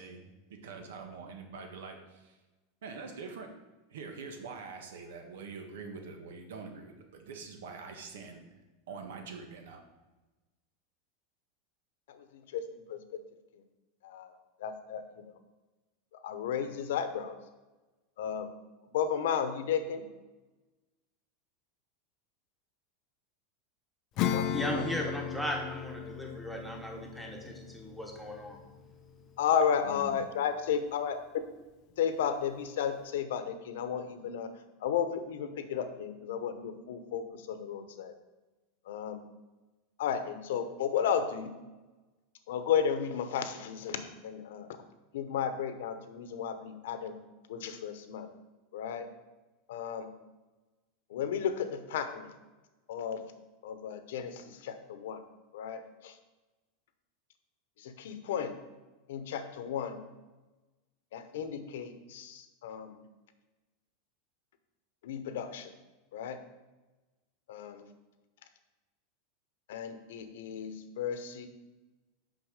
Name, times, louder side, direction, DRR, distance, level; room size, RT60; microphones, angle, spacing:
voice 1, 0.0-2.3 2.8-3.5 3.9-8.5 8.9-9.8, right 4 dB, 85° right, 5 dB, 1.5 m, -44 dB
voice 2, 14.6-15.0 16.2-17.3 18.2-18.5 18.9-20.0 24.3-24.5 29.4-31.1 32.0-34.5 34.8-38.1 38.9-39.2 40.0-41.5 42.5-44.7 45.1-47.1 47.5-48.3 48.7-49.1 49.7-50.1 51.1-52.3 52.9-53.3 53.6-55.2 55.5-56.1 57.8-58.5 59.1-60.0 61.1-63.0 65.0-65.7 66.1-66.4 67.5-67.8 69.7-71.5, left 8 dB, 75° left, 9 dB, 1.0 m, -33 dB
Acoustic guitar / Strum, 24.2-30.2, left 9 dB, 35° left, 0.5 m, -36 dB
voice 3, 24.5-28.6 29.8-30.1, equal, ahead, 0 dB, 1.2 m, -37 dB
6.3 x 5.9 x 6.5 m, 1.1 s
supercardioid pair, 170°, 0 cm